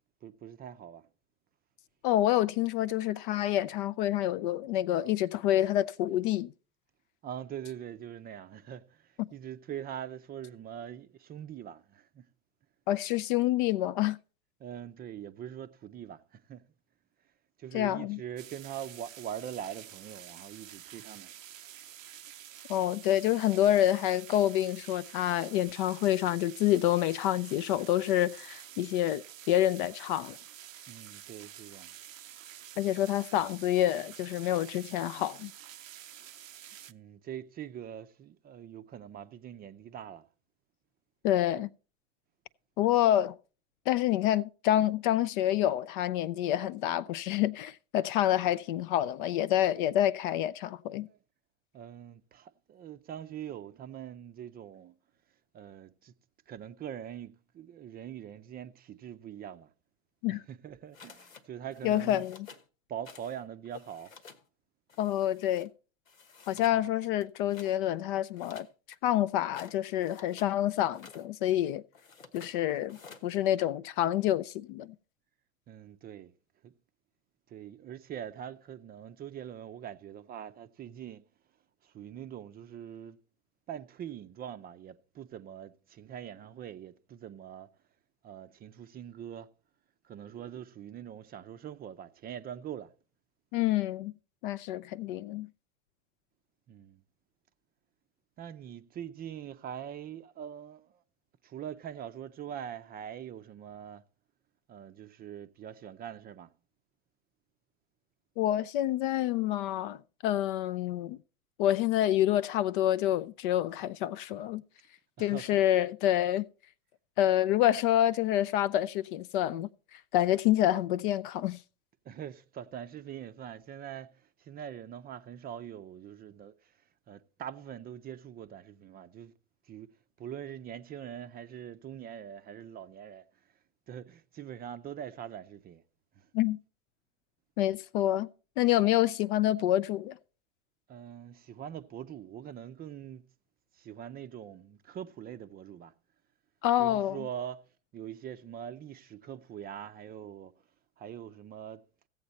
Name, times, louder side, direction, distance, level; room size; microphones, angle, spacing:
voice 1, 0.2-1.0 7.2-12.2 14.6-16.6 17.6-21.3 30.9-31.9 36.9-40.2 42.8-43.0 51.1-51.2 51.7-54.9 55.5-56.1 56.5-59.7 60.2-62.2 62.9-64.1 66.6-66.8 75.7-76.3 76.6-76.7 77.5-81.3 81.8-83.2 83.7-87.7 88.2-89.5 90.0-92.9 96.7-97.0 98.4-101.0 101.4-104.0 104.7-106.5 115.2-115.6 122.0-126.8 127.1-129.3 129.7-129.9 130.2-133.2 133.9-135.8 136.2-136.3 140.9-143.2 143.7-145.9 146.8-147.6 147.9-150.5 151.0-151.8, right 9 dB, 25° right, 0.6 m, -43 dB
voice 2, 2.0-6.5 9.2-9.3 12.9-14.2 17.7-18.2 22.7-30.4 32.8-35.5 41.2-41.7 42.8-43.3 43.9-51.1 60.2-60.4 61.8-62.4 65.0-65.7 66.5-68.7 69.0-71.8 72.3-74.9 93.5-94.1 94.4-95.5 108.4-110.0 110.2-111.2 111.6-114.6 115.2-116.4 117.2-121.6 136.3-136.6 137.6-138.3 138.6-140.2 146.6-147.2, left 12 dB, 40° left, 0.4 m, -27 dB
sound 1, 18.4-36.9, right 11 dB, 80° right, 0.7 m, -49 dB
sound 2, 60.9-61.4 61.7-62.7 63.0-63.4 63.6-64.4 64.9-65.7 66.1-66.8 67.2-67.8 68.3-70.5 70.9-71.3 71.9-72.5 72.9-73.3, left 5 dB, 90° left, 1.2 m, -53 dB
15.5 x 7.8 x 4.1 m
figure-of-eight pair, 90°, 39 cm